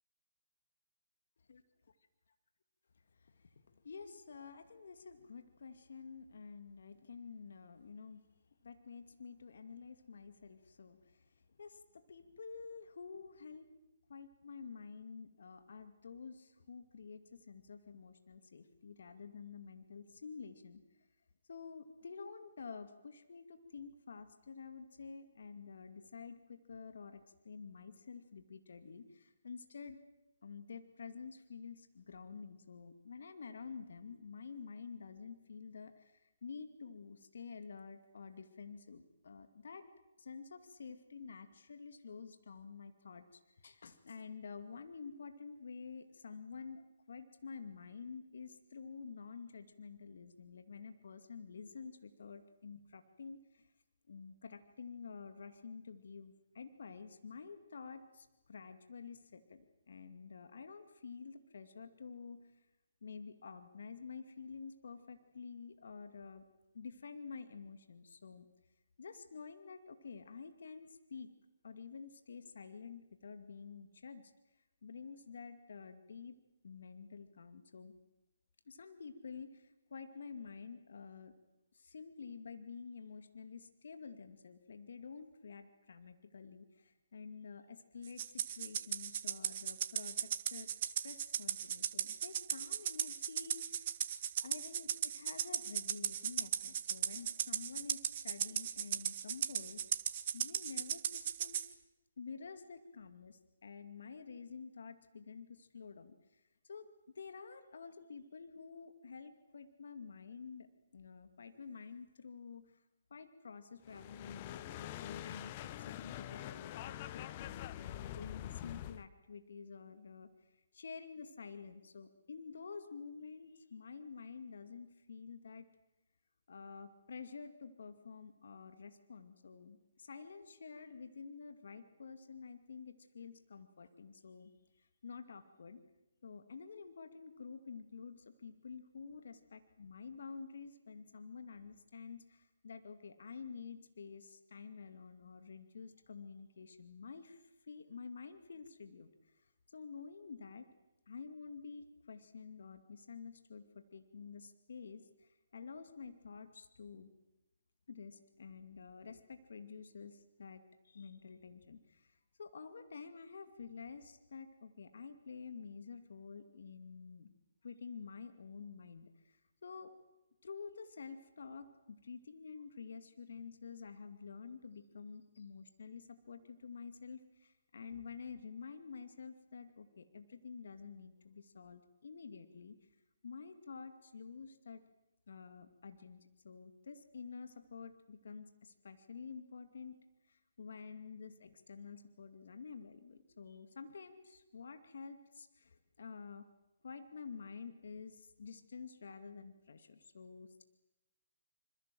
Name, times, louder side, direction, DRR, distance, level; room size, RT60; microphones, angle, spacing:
voice 1, 3.1-8.2 8.6-13.7 14.1-20.8 21.5-30.0 30.4-39.9 40.2-53.7 54.1-62.6 63.0-66.4 66.7-68.5 69.0-71.3 71.6-76.4 76.6-77.9 78.7-81.3 81.7-94.0 94.4-99.9 100.3-101.6 102.2-106.9 107.1-112.8 113.1-125.7 126.5-134.5 134.8-135.8 136.2-150.7 151.1-157.1 157.9-167.3 167.6-169.9 170.4-182.8 183.2-184.8 185.3-190.0 190.2-196.5 196.8-200.6, left 5 dB, 65° left, 8 dB, 2.3 m, -50 dB
Rattle (instrument), 88.2-101.7, right 9 dB, 45° right, 2.0 m, -37 dB
sound 1, 113.9-119.0, left 13 dB, 35° left, 1.0 m, -45 dB
27.0 x 26.5 x 7.8 m, 0.98 s
figure-of-eight pair, 140°, 0 cm